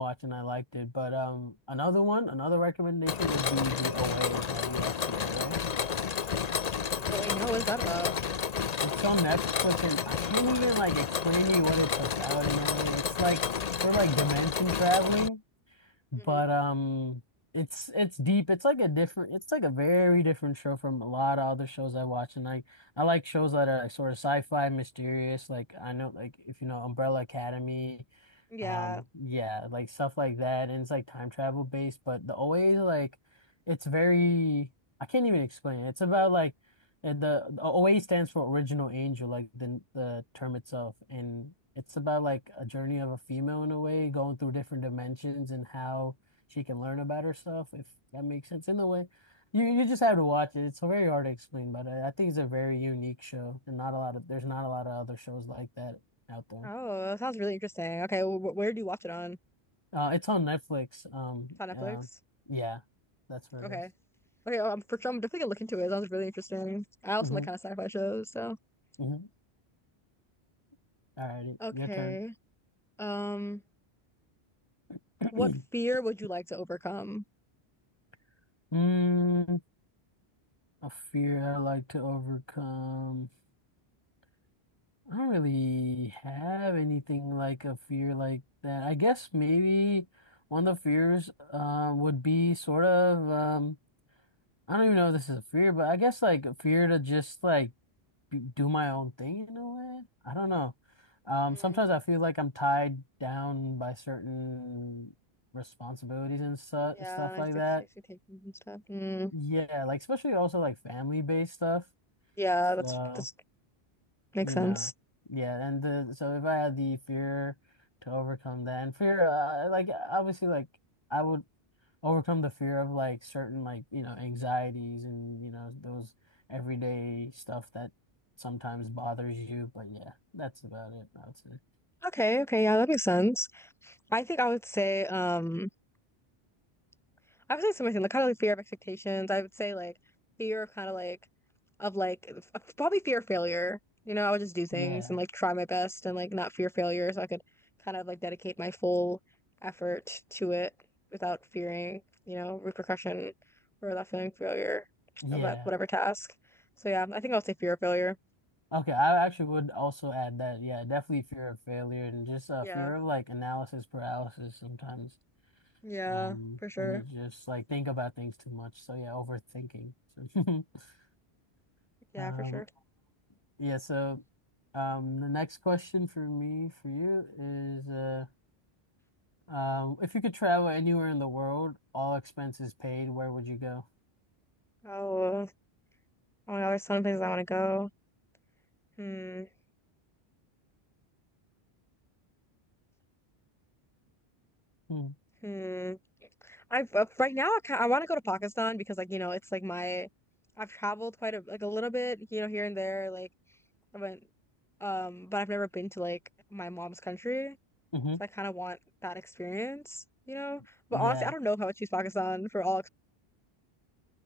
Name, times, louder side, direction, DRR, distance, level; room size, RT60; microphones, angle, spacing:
voice 1, 0.0-5.6 8.8-13.4 13.8-15.4 16.1-17.2 17.5-28.0 28.6-33.1 33.7-34.7 35.1-36.5 37.0-41.5 41.9-46.1 46.5-47.8 48.1-49.1 49.5-56.0 56.3-56.7 59.9-62.1 62.5-62.8 63.3-63.8 67.2-67.5 69.0-69.3 71.2-72.2 74.9-75.6 78.7-79.6 80.8-83.3 85.1-90.1 90.5-93.8 94.7-97.7 98.3-100.7 101.3-105.1 105.5-107.9 109.3-111.8 112.8-113.2 114.4-114.8 115.3-117.5 118.0-120.7 121.1-121.4 122.0-126.1 126.5-127.9 128.4-131.6 144.7-145.2 155.2-155.7 158.7-165.1 166.1-170.9 172.2-172.6 173.6-174.2 174.7-178.3 179.5-183.8 194.9-195.1 207.9-208.2 210.9-211.3, left 1 dB, 25° left, 1.4 m, -30 dB
Mechanisms, 3.1-15.3, left 7 dB, 45° left, 0.7 m, -31 dB
voice 2, 7.0-8.1 16.2-16.4 28.5-29.0 56.6-59.4 61.6-62.0 63.6-63.9 64.5-68.6 71.6-72.3 73.0-73.6 75.3-77.2 107.0-107.5 108.3-109.3 112.4-113.3 114.3-114.9 132.0-135.7 137.5-139.9 140.4-141.2 141.8-142.4 142.8-143.8 144.1-147.4 147.8-149.2 149.6-150.7 151.2-152.0 152.3-153.3 153.8-154.8 155.3-156.3 156.8-158.2 162.6-162.9 165.8-167.0 172.1-172.7 184.8-185.5 186.5-187.9 189.0-189.5 195.4-196.0 196.4-200.1 200.6-203.3 203.9-204.2 204.8-206.2 206.5-207.6 208.4-210.6 210.9-212.9, equal, ahead, 2.8 m, -32 dB
open air
omnidirectional pair, 1.1 m